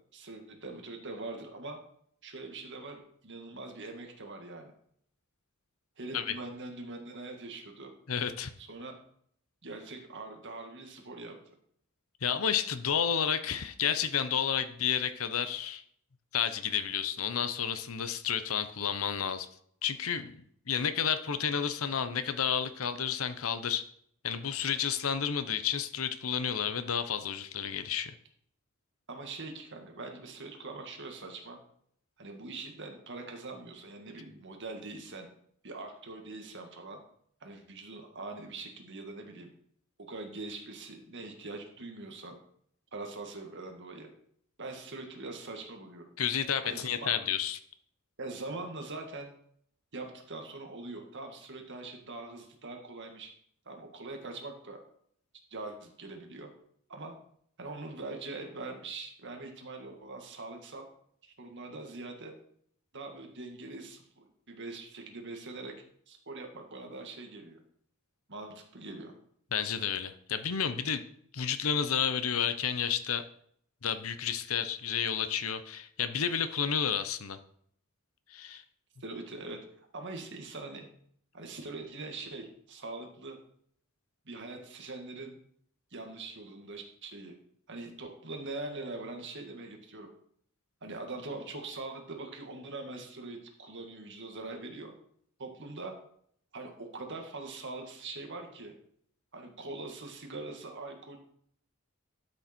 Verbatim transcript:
Sırrı otorite vardır ama şöyle bir şey de var, inanılmaz bir emek de var yani. Hele Tabii. dümenden dümenden hayat yaşıyordu. Evet. Sonra gerçek darbe spor yaptı. Ya ama işte doğal olarak, gerçekten doğal olarak bir yere kadar sadece gidebiliyorsun. Ondan sonrasında steroid falan kullanman lazım. Çünkü ya ne kadar protein alırsan al, ne kadar ağırlık kaldırırsan kaldır. Yani bu süreci ıslandırmadığı için steroid kullanıyorlar ve daha fazla vücutları gelişiyor. Ama şey ki hani bence bir steroid kullanmak şöyle saçma. Hani bu işinden para kazanmıyorsan, yani ne bileyim model değilsen, bir aktör değilsen falan, hani vücudun ani bir şekilde ya da ne bileyim o kadar gelişmesine ihtiyaç duymuyorsan parasal sebeplerden dolayı, ben steroidi biraz saçma buluyorum. Gözü hitap Yani etsin yeter zaman, diyorsun. yani zamanla zaten yaptıktan sonra oluyor. Tamam, steroid her şey daha hızlı, daha kolaymış. Tamam, o kolaya kaçmak da cazip gelebiliyor. Ama hani onun vereceği, vermiş, verme ihtimali olan sağlıksal sorunlardan ziyade daha böyle dengeli bir bes- şekilde beslenerek spor yapmak bana daha şey geliyor. Mantıklı geliyor. Bence de öyle. Ya bilmiyorum, bir de vücutlarına zarar veriyor erken yaşta, da büyük risklere yol açıyor. Ya bile bile kullanıyorlar aslında. Steroid, evet. Ama işte insan hani, hani steroid yine şey, sağlıklı bir hayat seçenlerin yanlış yolunda şeyi. Hani toplumda neler neler var. Hani şey demeye getiriyorum. Hani adam tamam çok sağlıklı bakıyor, onlara rağmen steroid kullanıyor, vücuda zarar veriyor. Toplumda hani o kadar fazla sağlıksız şey var ki. Hani kolası, sigarası, alkol,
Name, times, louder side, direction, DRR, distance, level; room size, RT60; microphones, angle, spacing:
voice 1, 0.1-1.8 2.2-4.7 6.0-7.9 8.6-8.9 9.6-11.4 29.1-31.6 32.2-35.3 35.6-37.0 37.4-39.5 40.0-42.4 42.9-44.1 44.6-46.1 46.6-47.1 48.2-49.3 49.9-53.3 53.6-54.8 55.5-56.5 56.9-57.1 57.6-60.9 61.2-62.3 62.9-65.7 66.1-67.6 68.3-69.1 79.0-79.6 79.9-80.9 81.3-83.4 84.2-85.4 85.9-87.3 87.7-90.1 90.8-94.9 95.4-95.9 96.5-98.7 99.3-101.2, right 3 dB, 60° right, 3 dB, 1.8 m, -42 dB
voice 2, 8.1-8.5 12.2-15.8 16.3-19.5 19.8-20.4 20.7-23.8 24.2-28.1 46.2-47.6 69.5-71.0 71.3-73.2 73.8-77.4 78.3-78.6, left 8 dB, 75° left, 11 dB, 0.8 m, -31 dB
12.0 x 6.5 x 4.4 m, 0.65 s
head